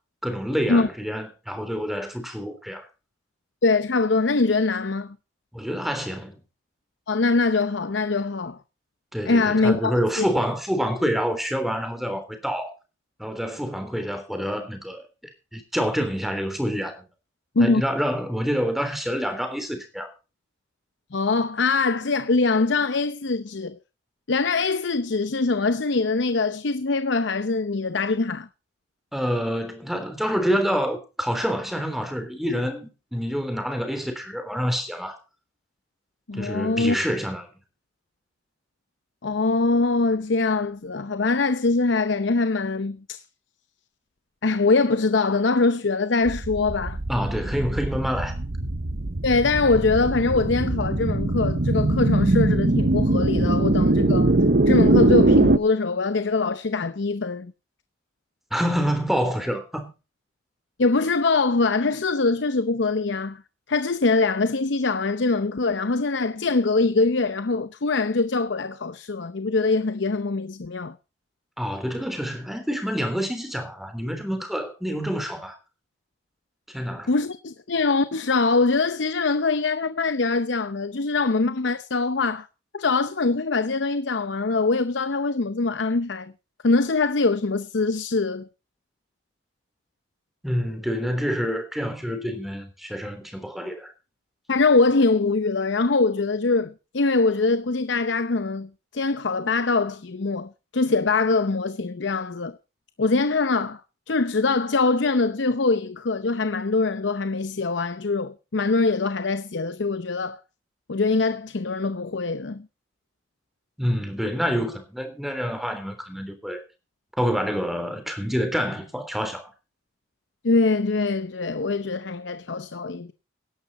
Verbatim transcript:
各种类案嗯。之间，然后最后再输出这样。对，差不多，那你觉得难吗？我觉得还行。哦，那那就好那就好。哎呀，对对对，它没关比如说有负系。反负反馈，然后学完然后再往回倒，然后再负反馈，再获得那个呃呃校正一下这个数据啊等等。那嗯。让让我记得我当时写了两张 A 四 纸这样。哦，啊，这样，两张 A 四 纸，两张 A 四 纸是什么？是你的那个 cheese paper 还是你的答题卡？呃，他教授直接叫考试嘛，现场考试，一人你就拿那个 A 四 纸往上写嘛。就是笔哦。试相当于。哦，这样子，好吧，那其实还感觉还蛮哎，我也不知道，等到时候学了再说吧。啊，对，可以可以慢慢来。对，但是我觉得反正我今天考的这门课，这个课程设置的挺不合理的，我等这个这门课最后评估的时候，我要给这个老师打低分。报复社。也不是报复啊，他设置的确实不合理呀。他之前两个星期讲完这门课，然后现在间隔了一个月，然后突然就叫过来考试了，你不觉得也很也很莫名其妙？啊，对，这个确实。哎，为什么两个星期讲完了？你们这门课内容这么少啊？天哪。不是内容少，我觉得其实这门课应该他慢点儿讲的，就是让我们慢慢消化。他主要是很快把这些东西讲完了，我也不知道他为什么这么安排，可能是他自己有什么私事。嗯，对，那这是这样确实对你们学生挺不合理的。反正我挺无语的，然后我觉得就是因为我觉得估计大家可能今天考了八道题目，就写八个模型这样子。我今天看了，就是直到交卷的最后一刻，就还蛮多人都还没写完，就是蛮多人也都还在写的，所以我觉得，我觉得应该挺多人都不会的。嗯，对，那有可能，那那这样的话，你们可能就会他会把这个成绩的占比放调小。对对对，我也觉得他应该调小一点。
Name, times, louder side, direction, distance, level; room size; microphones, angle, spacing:
voice 1, 0.2-2.9 5.5-6.4 9.1-12.7 13.2-15.0 15.5-17.0 17.6-20.1 29.1-35.2 36.3-37.5 47.1-48.4 48.6-48.7 58.5-59.9 71.6-75.6 76.7-77.1 90.4-93.9 113.8-116.6 117.2-119.5, equal, ahead, 3.3 m, -27 dB
voice 2, 3.6-5.2 7.1-8.6 9.2-10.3 17.6-17.8 21.1-23.8 24.3-28.5 36.3-37.0 39.2-43.2 44.4-47.0 49.2-54.4 54.7-57.5 60.8-63.4 63.7-71.0 77.1-82.5 82.7-86.3 86.6-88.5 94.5-102.6 103.0-103.8 104.1-110.4 110.9-112.7 120.4-123.1, left 3 dB, 75° left, 0.7 m, -23 dB
sound 1, 46.3-55.6, right 2 dB, 55° right, 0.9 m, -21 dB
17.5 x 11.0 x 4.2 m
head